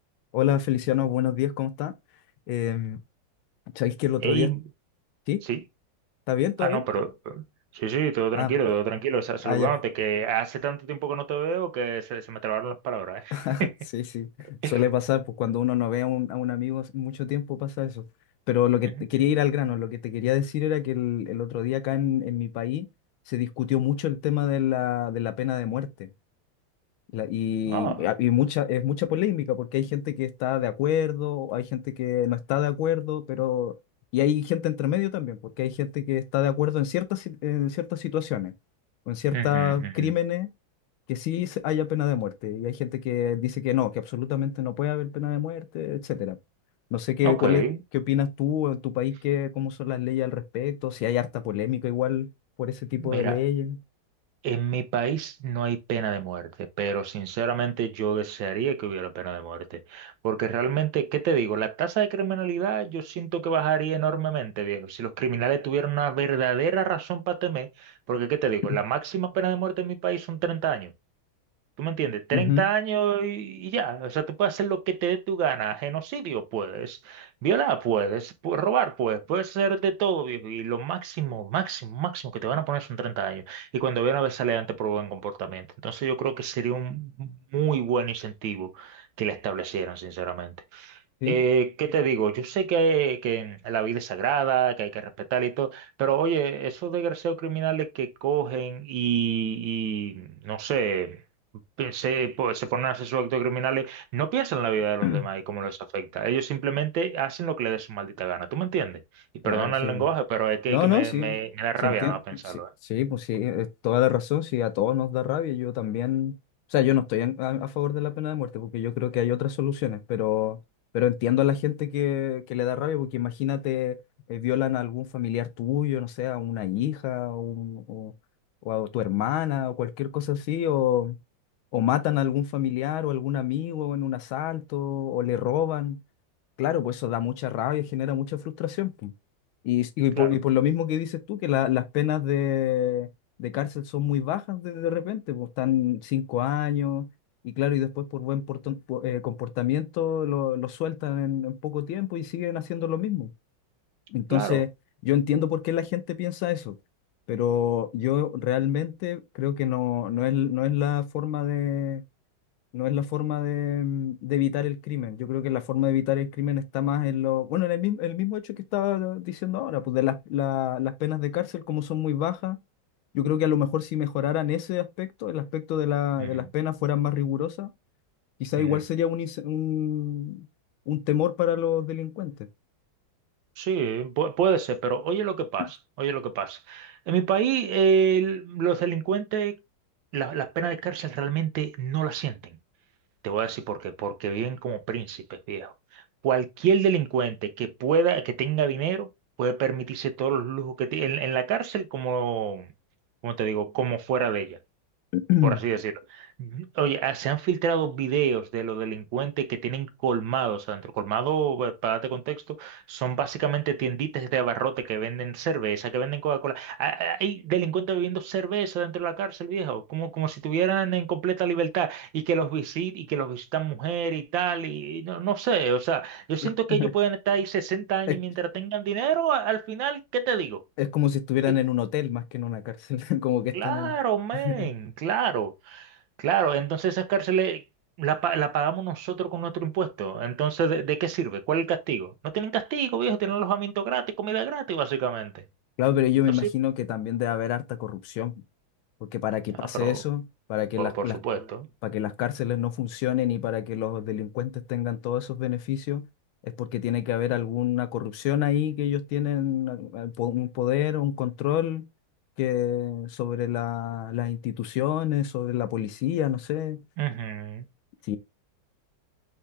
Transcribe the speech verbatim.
Hola Feliciano, buenos días, ¿cómo está? Eh, ¿Sabéis que el otro día... Ey, ¿Sí? sí. ¿Está bien? ¿Todo Ah, no, bien? pero pero- sí, sí, todo Ah, tranquilo, todo tranquilo. O sea, ah, ya. saludándote, que hace tanto tiempo que no te veo que se, se me trabaron las palabras, ¿eh? Sí, sí. Suele pasar, pues cuando uno no ve a un, a un amigo hace mucho tiempo pasa eso. Pero lo que te- Ujú. quería ir al grano, lo que te quería decir era que el, el otro día acá en, en mi país se discutió mucho el tema de la, de la pena de muerte. La- y Ah, y mucha, es mucha polémica porque hay gente que está de acuerdo, hay gente que no está de acuerdo, pero... Y hay gente entre medio también, porque hay gente que está de acuerdo en ciertas, si- en ciertas situaciones, o en ujú, ciertos ujú. crímenes que sí se- haya pena de muerte. Y hay gente que dice que no, que absolutamente no puede haber pena de muerte, etcétera. No sé qué, Ok. cuál es, qué opinas tú en tu país, qué, cómo son las leyes al respecto, si hay harta polémica igual por ese tipo de Mira, leyes. en mi país no hay pena de muerte, pero sinceramente yo desearía que hubiera pena de muerte. Porque realmente, ¿qué te digo? La tasa de criminalidad yo siento que bajaría enormemente, viejo. Si los criminales tuvieran una verdadera razón para temer, porque ¿qué te digo? La máxima pena de muerte en mi país son treinta años. ¿Tú me entiendes? Ujú. Treinta años y, y ya. O sea, tú puedes hacer lo que te dé tu gana. Genocidio puedes. Violar puedes. pu- Robar puedes. Puedes hacer de todo, viejo. Y lo máximo, máximo, máximo que te van a poner son treinta años. Y cuando viene a ver sale ante por buen comportamiento. Entonces yo creo que sería un muy buen incentivo que le establecieran, sinceramente. ¿Sí? Eh, ¿qué te digo? Yo sé que, que la vida es sagrada, que hay que respetar y todo, pero oye, esos desgraciados criminales que cogen y, y, no sé, se, pues, se ponen a hacer sus actos criminales, no piensan en la vida de los demás y cómo les afecta. Ellos simplemente hacen lo que les dé su maldita gana. ¿Tú me entiendes? Y Claro, perdona el sí. lenguaje, pero es que, que No, no, me, sí, me, me da se rabia nada más entiende. Sí, pensarlo, ¿eh? sí, pues sí, es toda la razón, sí, a todos nos da rabia, yo también, o sea, yo no estoy en- a, a favor de la pena de muerte porque yo creo que hay otras soluciones, pero, pero entiendo a la gente que, que le da rabia porque imagínate, eh, violan a algún familiar tuyo, no sé, a una hija o, un- o, o a tu hermana o cualquier cosa así, o, o matan a algún familiar o algún amigo en un asalto o le roban. Claro, pues eso da mucha rabia, genera mucha frustración, pues. Y, y por, y Claro. por lo mismo que dices tú, que la- las penas de, de cárcel son muy bajas de, de repente, pues están cinco años, y claro, y después por buen porto- po- eh, comportamiento lo, lo sueltan en, en poco tiempo y siguen haciendo lo mismo. Entonces, Claro. yo entiendo por qué la gente piensa eso, pero yo realmente creo que no, no es, no es la forma de, no es la forma de, de evitar el crimen. Yo creo que la forma de evitar el crimen está más en lo, bueno, en el mismo, el mismo hecho que estaba diciendo ahora, pues de las, la- las penas de cárcel como son muy bajas, yo creo que a lo mejor si mejoraran ese aspecto, el aspecto de la, de las Ujú, penas fueran más rigurosas, quizá igual ujú. sería un, ince- un, un temor para los delincuentes. Sí, pu- puede ser, pero oye lo que pasa, oye lo que pasa. En mi país, eh, los delincuentes, la, la pena de cárcel realmente no la sienten. Te voy a decir por qué, porque viven como príncipes, viejo. Cualquier delincuente que pueda, que tenga dinero, puede permitirse todos los lujos que tiene en, en la cárcel, como, como te digo, como fuera de ella, por así decirlo. Oye, ah, se han filtrado videos de los delincuentes que tienen colmados adentro. Colmado, eh, para darte contexto, son básicamente tienditas de abarrote que venden cerveza, que venden Coca-Cola. Ah, ah, Hay delincuentes bebiendo cerveza dentro de la cárcel, viejo, como, como si estuvieran en completa libertad y que los visit, y que los visitan mujeres y tal, y no, no sé, o sea, yo siento que ellos pueden estar ahí sesenta años Es, mientras tengan dinero, a- al final, ¿qué te digo? es como si estuvieran en un hotel más que en una cárcel, como que están en... Claro, men, claro. Claro, entonces esas cárceles la, pa- la pagamos nosotros con nuestro impuesto. Entonces, ¿de, de qué sirve? ¿Cuál es el castigo? No tienen castigo, viejo, tienen alojamiento gratis, comida gratis, básicamente. Claro, pero yo me Entonces, imagino que también debe haber harta corrupción, porque para que ah, pase pero eso, para que por, las, por las- supuesto. para que las cárceles no funcionen y para que los delincuentes tengan todos esos beneficios, es porque tiene que haber alguna corrupción ahí, que ellos tienen eh, po- un poder, un control que sobre la- las instituciones, sobre la policía, no sé. Ujú. Sí,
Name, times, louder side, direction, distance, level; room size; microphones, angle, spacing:
voice 1, 0.3-1.9 2.5-3.0 3.8-4.5 5.3-5.4 6.3-6.8 8.4-8.5 9.4-9.7 13.3-13.7 13.9-18.0 18.5-22.9 23.3-26.1 27.1-33.7 34.1-38.5 39.1-40.5 41.1-46.4 46.9-47.7 47.9-52.3 52.6-53.8 68.7-68.8 72.3-72.6 91.2-91.4 105.0-105.2 109.4-110.0 110.7-111.4 111.8-112.2 112.8-116.3 116.7-120.6 120.9-124.0 124.3-128.1 128.6-131.2 131.7-136.0 136.6-139.1 139.6-143.1 143.4-147.1 147.4-153.3 154.1-154.7 155.0-156.7 157.3-162.0 162.7-172.6 173.1-177.7 178.4-180.5 180.9-182.3 205.1-205.6 226.4-226.9 228.1-228.2 230.8-233.9 234.4-234.7 245.8-248.3 249.1-251.2 251.8-256.1 256.4-261.9 262.4-266.8 268.1-268.2, left 12 dB, 85° left, 1.4 m, -27 dB
voice 2, 4.2-4.6 5.4-5.6 6.6-7.4 7.7-13.7 14.6-14.8 18.8-18.9 27.7-28.1 39.3-40.1 47.2-47.8 52.9-53.4 54.4-70.9 71.8-91.0 91.3-101.2 101.8-112.7 140.2-140.3 154.3-154.6 176.2-176.5 178.6-178.8 183.6-189.6 190.1-192.6 193.2-199.1 199.4-202.7 203.2-204.6 205.4-230.6 233.5-237.6 238.0-245.4 246.2-246.5 249.7-250.0 250.8-251.7 267.0-267.7, right 8 dB, 75° right, 1.3 m, -27 dB
4.4 x 2.8 x 3.4 m
omnidirectional pair, 2.2 m